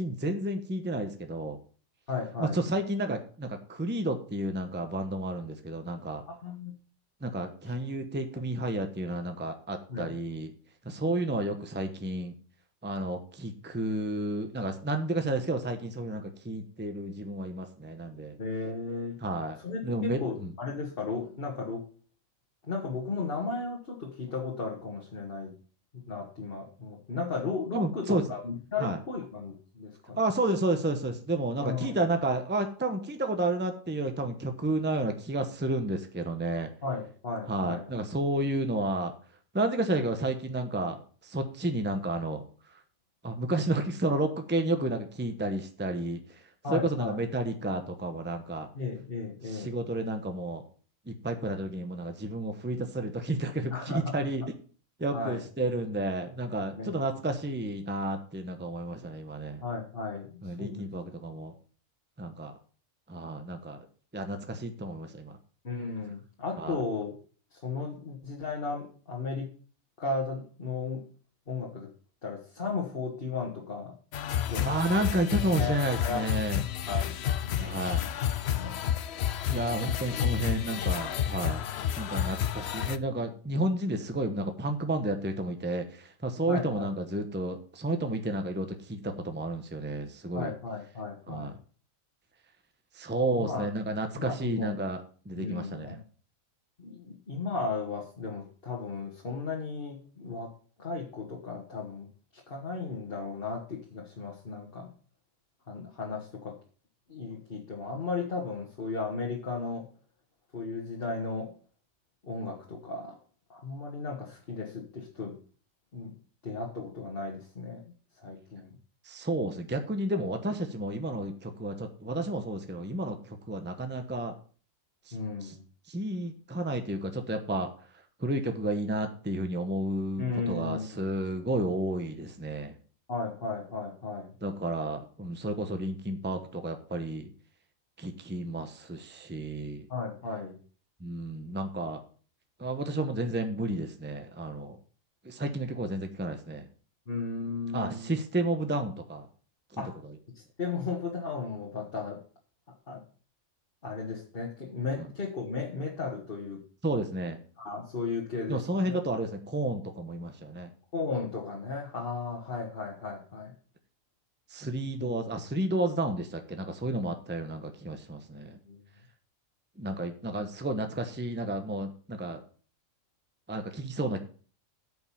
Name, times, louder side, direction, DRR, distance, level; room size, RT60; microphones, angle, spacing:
voice 1, 0.0-1.6 2.4-6.2 7.2-10.5 10.8-12.3 12.8-18.4 19.2-20.5 27.7-28.2 28.8-29.0 30.2-36.7 37.5-39.1 39.5-42.8 43.2-48.7 49.4-50.7 51.1-54.4 55.0-59.6 60.4-61.6 62.2-62.6 63.1-63.9 64.1-65.4 66.6-66.8 74.6-76.6 77.5-78.0 79.5-81.7 82.0-90.5 91.3-91.5 92.9-96.0 119.0-124.4 125.0-125.6 125.9-132.8 134.4-137.3 138.0-139.9 141.0-142.0 142.6-144.8 145.2-146.7 147.7-149.3 149.7-149.8 155.0-155.1 156.8-157.4 158.5-160.7 164.5-168.6 169.8-172.4 173.5-174.2, right 1 dB, 10° right, 7 dB, 0.9 m, -31 dB
voice 2, 2.1-2.6 6.3-6.7 9.9-10.1 18.4-19.2 19.6-21.8 22.6-25.5 25.9-30.2 31.6-31.9 36.8-37.9 46.6-47.2 48.8-49.7 53.7-54.1 55.1-55.4 56.7-57.0 59.6-60.9 65.6-67.1 67.5-69.5 70.0-71.0 71.5-71.9 72.2-74.0 74.3-74.7 75.6-76.2 76.9-77.1 77.4-77.8 78.5-78.9 80.3-80.5 86.5-86.9 90.3-91.6 93.3-93.7 94.2-94.8 95.4-96.0 96.8-100.5 100.8-102.1 102.3-104.9 105.7-106.6 107.1-109.9 110.5-111.5 112.2-113.2 113.5-115.4 115.9-116.1 116.4-118.7 125.1-125.6 130.2-130.9 133.1-134.3 139.9-140.6 147.1-148.1 149.8-149.9 150.4-152.2 152.9-153.0 153.8-156.6 157.6-158.6 158.9-159.0 160.9-163.5 165.0-165.1 168.7-168.8, left 4 dB, 45° left, -1 dB, 1.8 m, -35 dB
sound 1, 74.1-83.0, left 10 dB, 60° left, 0.8 m, -30 dB
9.3 x 5.4 x 7.1 m, 0.41 s
omnidirectional pair, 1.4 m